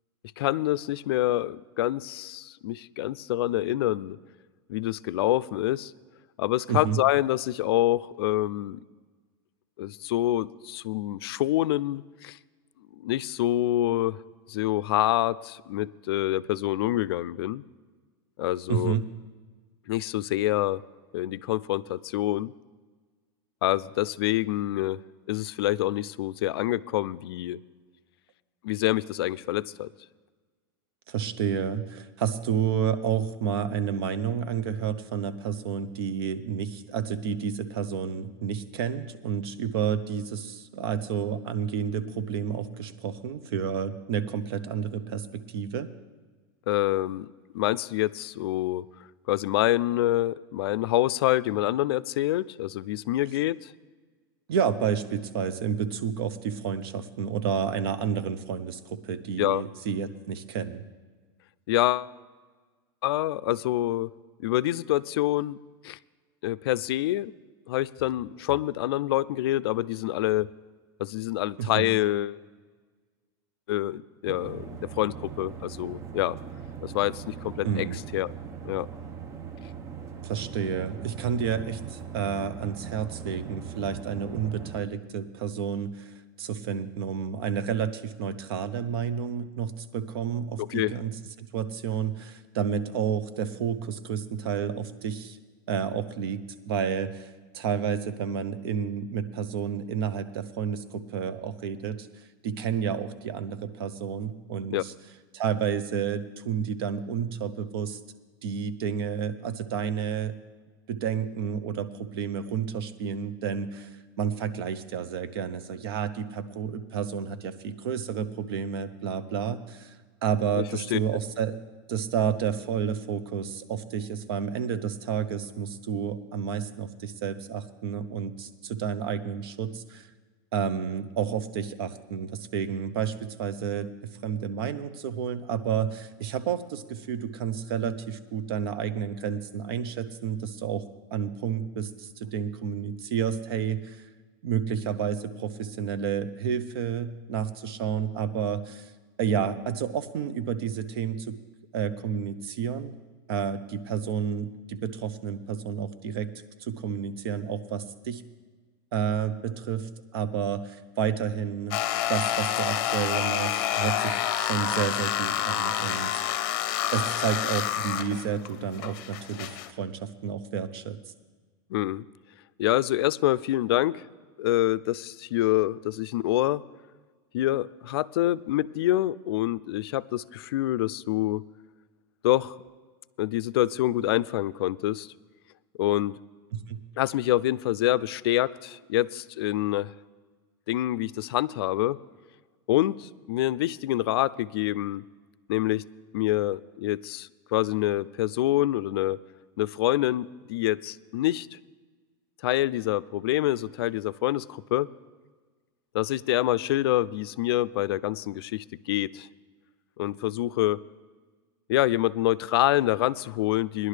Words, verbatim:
Ich kann das nicht mehr ganz mich ganz daran erinnern, wie das gelaufen ist, aber es kann Mhm. sein, dass ich auch, ähm, so zum Schonen nicht so so hart mit, äh, der Person umgegangen bin. Also, Mhm. nicht so sehr in die Konfrontation. Also, deswegen, äh, ist es vielleicht auch nicht so sehr angekommen, wie wie sehr mich das eigentlich verletzt hat. Verstehe. Hast du auch mal eine Meinung angehört von 'ner Person, die nicht also, die diese Person nicht kennt und über dieses also, angehende Problem auch gesprochen für 'ne komplett andere Perspektive? Ähm, meinst du jetzt so quasi meinen äh, meinen Haushalt jemand anderen erzählt, also, wie's mir geht? Ja, beispielsweise in Bezug auf die Freundschaften oder einer anderen Freundesgruppe, Ja. die Sie jetzt nicht kennen. Ja, also, über die Situation, äh, per se habe ich dann schon mit anderen Leuten geredet, aber die sind alle also, die sind alle Mhm. Teil äh, der der Freundesgruppe. Also, ja, das war jetzt nicht komplett Mhm. extern, ja. Verstehe. Ich kann dir echt, äh, ans Herz legen, vielleicht eine unbeteiligte Person zu finden, um eine relativ neutrale Meinung noch zu bekommen auf die Okay. ganze Situation, damit auch der Fokus größtenteils auf dich, äh, auch liegt, weil teilweise, wenn man in mit Personen innerhalb der Freundesgruppe auch redet, die kennen ja auch die andere Person Ja. und teilweise tun die dann unterbewusst die Dinge also, deine Bedenken oder Probleme runterspielen, denn man vergleicht ja sehr gerne so: „Ja, die Papro Person hat ja viel größere Probleme, bla bla.“ Aber Ich dass verstehe. du auch se dass da der volle Fokus auf dich ist, weil am Ende des Tages musst du am meisten auf dich selbst achten und zu deinem eigenen Schutz, ähm, auch auf dich achten. Deswegen beispielsweise 'ne fremde Meinung zu holen, aber ich habe auch das Gefühl, du kannst relativ gut deine eigenen Grenzen einschätzen, dass du auch an 'n Punkt bist, dass du denen kommunizierst: „Hey, möglicherweise professionelle Hilfe nachzuschauen.“ Aber, äh, ja, also, offen über diese Themen zu, äh, kommunizieren, äh, die Personen die betroffenen Personen auch direkt zu kommunizieren, auch was dich, äh, betrifft, aber weiterhin das, was du aktuell machst, hört sich schon sehr, sehr gut an und es zeigt auch, wie sehr du dann auch natürlich Freundschaften auch wertschätzt. Mhm. Ja, also, erst mal vielen Dank, äh, dass hier dass ich 'n Ohr hier hatte mit dir und ich habe das Gefühl, dass du doch die Situation gut einfangen konntest und Mhm. hast mich auf jeden Fall sehr bestärkt jetzt in Dingen, wie ich das handhabe und mir 'n wichtigen Rat gegeben, nämlich mir jetzt quasi 'ne Person oder 'ne 'ne Freundin, die jetzt nicht Teil dieser Probleme ist und Teil dieser Freundesgruppe dass ich der mal schildere, wie's mir bei der ganzen Geschichte geht und versuche, ja, jemanden Neutralen da ranzuholen, die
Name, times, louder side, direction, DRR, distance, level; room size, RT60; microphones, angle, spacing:
voice 1, 0.4-4.2 4.7-5.9 6.4-8.8 9.8-12.4 13.0-14.2 14.5-17.6 18.4-18.9 19.9-20.8 21.1-22.5 23.6-25.0 25.3-27.6 28.6-29.9 46.7-47.3 47.5-48.8 49.3-53.7 59.4-59.6 61.7-62.1 63.0-64.1 64.4-65.6 65.8-66.0 66.4-67.3 67.7-70.5 71.0-72.4 73.7-76.4 76.8-77.9 78.1-78.3 78.6-78.9 90.7-90.9 104.7-104.8 120.6-120.7 120.9-121.0 171.7-172.0 172.6-174.0 174.4-176.6 177.3-181.4 182.2-182.5 183.2-185.1 185.8-186.2 187.0-189.9 190.7-192.0 192.7-195.0 195.5-195.8 196.1-199.2 199.6-201.6 202.4-204.9 205.9-209.3 210.0-210.8 211.7-213.9, left 15 dB, 85° left, 18 dB, 0.4 m, -26 dB
voice 2, 6.7-7.0 18.7-19.1 31.1-45.9 54.5-60.8 71.6-71.9 77.6-78.0 80.2-95.4 95.7-102.1 102.4-104.9 105.3-108.0 108.4-110.3 110.9-113.9 114.2-119.9 120.2-121.6 121.9-130.1 130.5-140.8 141.1-144.0 144.4-148.9 149.2-151.4 151.7-152.9 153.3-156.3 156.6-158.2 158.9-161.8 162.1-166.5 166.9-171.0 186.5-186.8, right 8 dB, 80° right, 12 dB, 0.8 m, -30 dB
sound 1, 74.2-84.8, right 7 dB, 25° right, 0.7 m, -40 dB
sound 2, 161.7-169.7, left 12 dB, 50° left, 0.7 m, -28 dB
19.5 x 11.0 x 3.3 m, 1.4 s
supercardioid pair, 155°, 13 cm